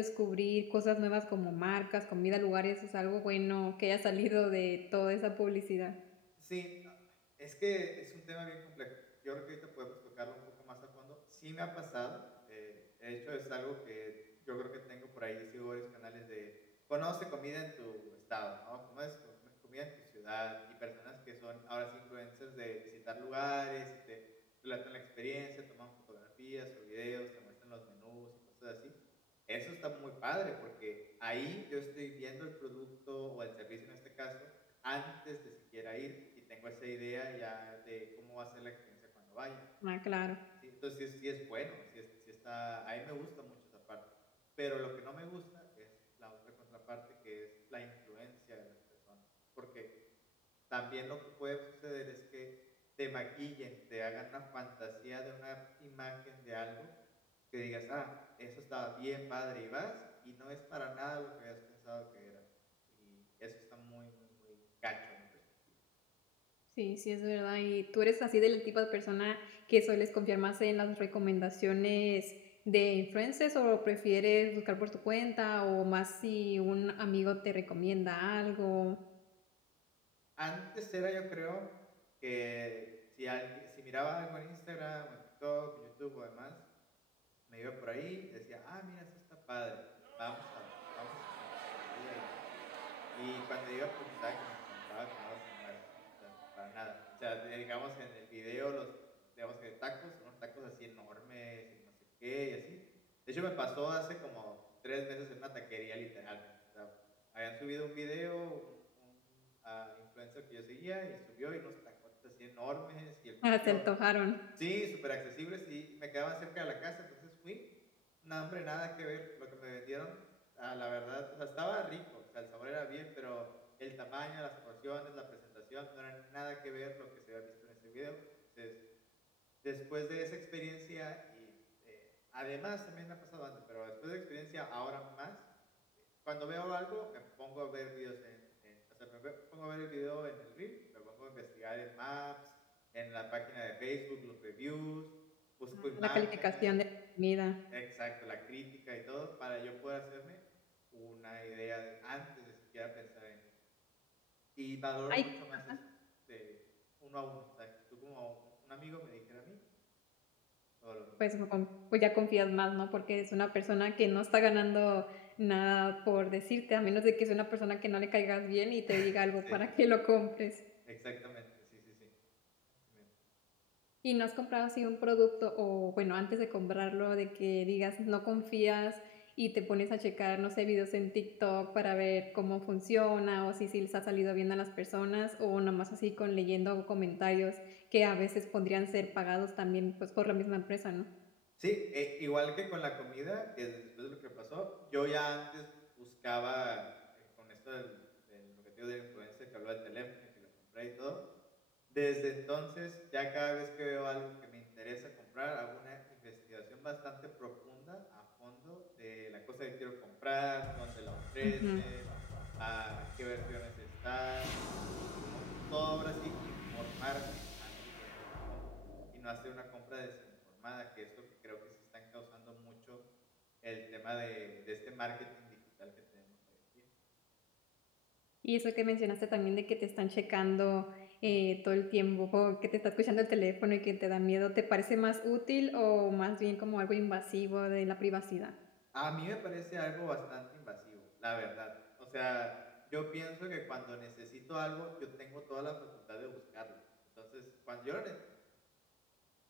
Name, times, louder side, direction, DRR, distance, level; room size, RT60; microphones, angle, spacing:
voice 1, 0.0-5.9 39.8-40.4 66.8-72.2 72.7-79.0 113.4-114.4 145.7-146.8 147.2-147.6 155.1-155.2 155.7-155.8 161.2-161.7 161.9-170.5 174.0-178.9 179.4-191.1 211.4-211.8 228.4-238.5, left 12 dB, 90° left, 12 dB, 0.4 m, -33 dB
voice 2, 6.4-6.9 7.4-8.9 9.2-12.2 12.5-14.1 14.5-16.5 16.9-19.9 20.1-20.5 20.8-24.2 24.6-28.3 28.6-28.9 29.5-34.5 34.8-35.4 35.7-36.1 36.5-39.6 40.6-43.6 43.9-44.0 44.6-45.9 46.2-48.7 49.1-49.2 49.6-49.9 50.7-52.5 53.0-56.9 57.5-58.1 58.4-60.0 60.2-62.4 63.0-65.2 80.4-81.6 82.2-82.8 83.2-86.6 87.5-89.1 89.5-89.8 90.2-92.3 93.1-95.8 96.2-96.3 96.6-97.0 97.2-98.9 99.4-101.9 102.2-102.8 103.3-104.6 104.8-106.9 107.3-109.2 109.6-111.7 112.2-113.3 113.6-113.8 114.6-117.6 118.2-120.2 120.6-123.5 123.8-128.2 128.6-128.7 129.6-131.5 131.8-132.0 132.3-135.3 136.3-142.3 142.9-145.1 145.6-146.2 146.5-146.7 147.7-150.4 150.9-153.5 154.6-155.6 156.3-156.6 157.0-157.7 158.0-159.6 160.8-161.2 168.9-169.1 169.5-169.6 170.9-171.5 171.7-171.9 172.9-173.1 191.6-195.7 196.0-196.9 197.2-198.0 198.3-201.2 201.9-212.1 212.6-214.5 214.9-215.4 215.7-218.6 219.1-221.1 221.4-221.6 221.9-223.0 223.6-226.4 238.9-241.7 242.0-242.5 242.9-246.8 247.2-248.1, right 1 dB, 5° left, 0 dB, 1.7 m, -45 dB
sound 1, 90.0-98.4, right 9 dB, 70° right, 0.6 m, -49 dB
sound 2, 210.6-220.0, left 3 dB, 45° left, 1.4 m, -46 dB
16.5 x 6.8 x 2.4 m, 1.0 s
cardioid pair, 110°, 17 cm